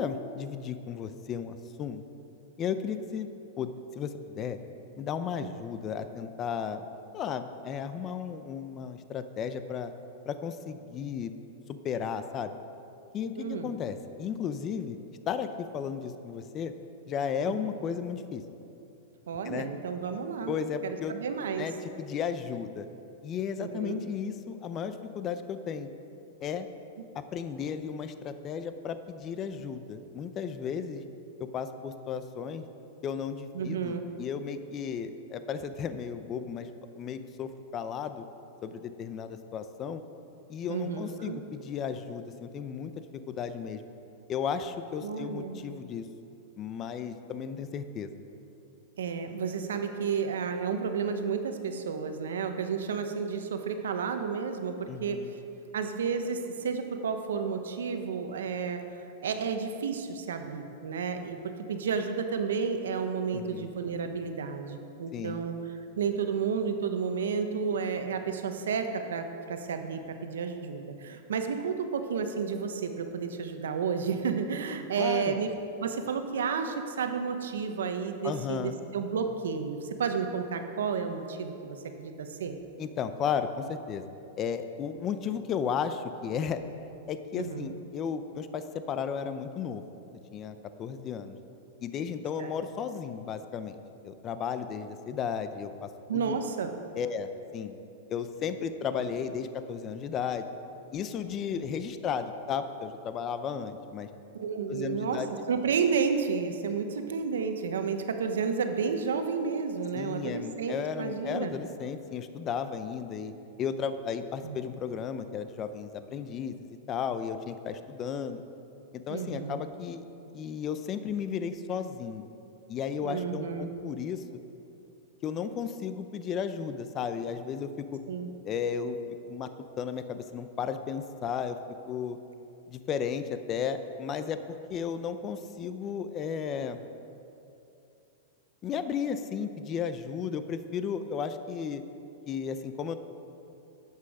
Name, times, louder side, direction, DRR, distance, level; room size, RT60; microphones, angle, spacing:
voice 1, 0.0-2.0 2.6-3.3 3.6-4.6 5.0-6.9 7.1-9.9 10.3-11.3 11.8-12.6 13.1-15.0 15.3-16.7 17.1-18.4 19.4-19.7 20.5-21.2 21.6-22.9 23.2-25.9 26.4-26.7 27.1-31.0 31.4-32.6 33.0-36.7 37.0-38.2 38.6-40.0 40.5-42.9 43.3-43.8 44.3-46.1 46.6-48.1 54.9-55.3 63.3-63.7 65.1-65.4 75.0-75.4 78.2-78.8 82.8-84.0 84.4-86.6 87.1-89.8 90.3-91.3 91.8-93.8 94.0-96.4 97.0-97.8 98.1-100.5 100.9-104.1 104.7-105.3 109.9-113.3 113.6-118.4 118.9-120.0 120.3-122.3 122.7-124.2 125.2-128.0 128.4-129.0 129.3-129.5 129.8-131.6 131.9-132.2 132.7-134.4 134.7-136.8 138.6-141.8 142.3-142.9, left 7 dB, 30° left, 10 dB, 0.6 m, -34 dB
voice 2, 13.4-13.7 19.3-20.5 20.8-21.7 23.6-24.0 33.5-34.1 40.7-41.4 45.0-45.6 49.0-55.2 55.7-58.8 59.2-61.4 61.7-65.6 66.0-75.5 75.8-82.6 87.3-87.7 92.4-92.5 96.1-96.7 104.3-105.2 105.5-111.5 114.4-114.6 119.1-119.6 123.0-123.7 128.1-128.3, right 6 dB, 90° right, 7 dB, 0.9 m, -31 dB
11.5 x 8.2 x 4.9 m, 2.7 s
supercardioid pair, 140°, 0 cm